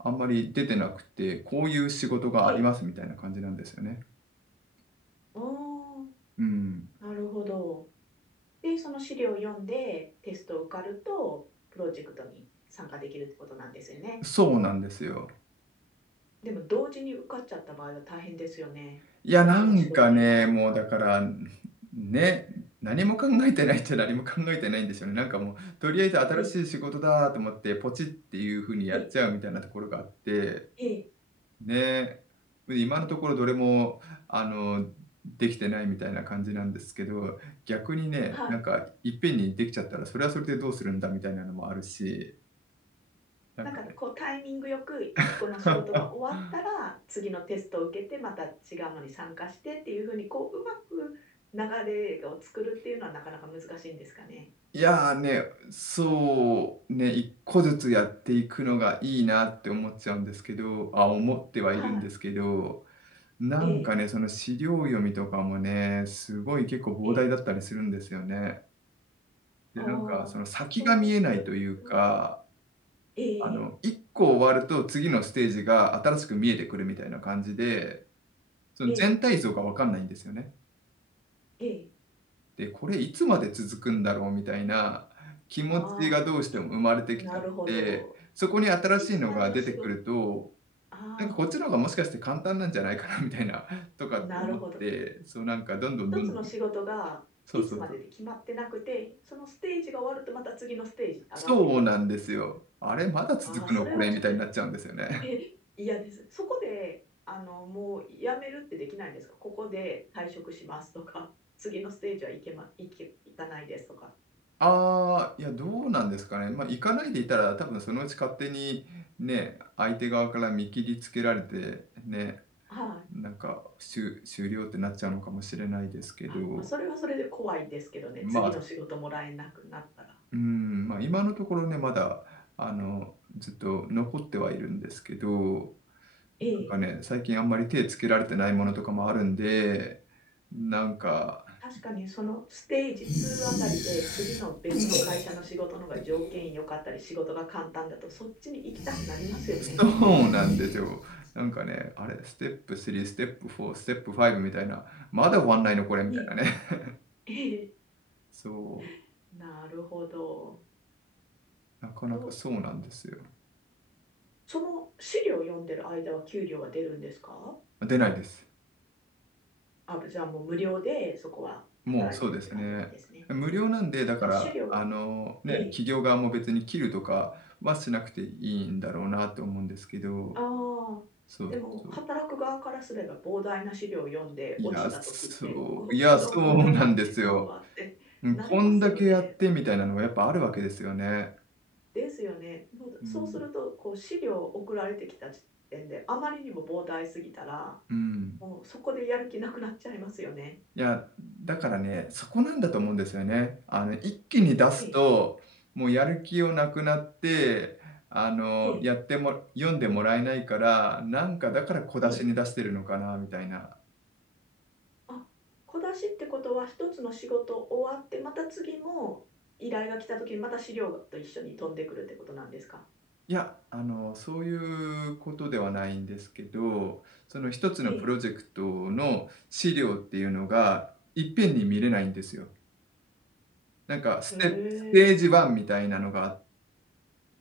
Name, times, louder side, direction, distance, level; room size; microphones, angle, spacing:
voice 1, 0.0-4.0 6.4-6.8 14.2-15.3 19.2-21.5 21.9-22.5 22.8-30.6 31.6-32.2 32.7-34.9 35.2-42.3 43.6-43.7 45.2-46.0 46.3-46.5 54.7-62.8 63.4-68.6 69.7-72.4 73.4-78.0 78.8-80.5 82.6-88.0 88.4-90.5 91.2-96.3 97.5-97.6 101.5-105.2 114.6-122.4 123.1-126.6 128.2-128.5 130.3-135.7 136.7-139.9 140.5-141.4 149.8-156.9 158.4-158.8 161.8-163.1 167.8-168.4 171.9-172.9 173.3-180.4 181.4-181.5 184.6-187.5 188.2-191.3 193.0-193.4 197.9-198.4 200.8-205.4 205.8-213.7 223.3-226.9 227.3-228.3 228.6-230.9 231.2-232.5 233.9-234.5 234.9-236.3, right 1 dB, 60° right, 1.1 m, -27 dB
voice 2, 5.3-6.1 7.0-7.8 8.6-11.4 11.7-12.4 12.7-14.2 16.4-19.0 19.4-19.7 20.1-20.8 26.3-26.5 28.9-29.1 30.8-31.0 38.3-38.6 43.6-45.6 45.9-51.3 51.5-54.5 61.7-62.0 63.6-63.9 67.0-67.2 69.8-70.3 70.8-71.4 71.8-71.9 73.2-73.6 78.9-79.1 81.6-81.9 85.7-86.1 87.2-88.1 89.2-89.9 90.9-91.4 94.2-94.8 96.1-97.2 97.5-101.5 103.4-104.2 105.2-105.5 105.8-107.0 107.3-111.3 111.6-112.6 113.0-113.1 113.4-113.8 122.7-123.0 126.3-130.0 136.4-136.7 141.6-149.8 156.1-156.3 157.3-157.6 158.8-159.0 159.3-160.6 162.1-162.3 164.5-167.5 169.9-171.6 172.0-173.2 174.2-174.8 175.5-175.8 180.3-181.0 181.5-185.0 185.4-186.9 187.2-189.3 191.9-195.3 195.7-197.8 198.4-200.6 204.8-204.9 208.6-208.8 212.0-212.2 215.1-215.2 215.7-219.2 219.6-222.8 227.8-228.1 234.3-235.1, equal, 5° left, 3.9 m, -35 dB
sound 1, 143.0-145.6 145.9-146.7 148.7-151.2, left 2 dB, 50° left, 0.8 m, -32 dB
7.2 x 5.9 x 2.4 m
head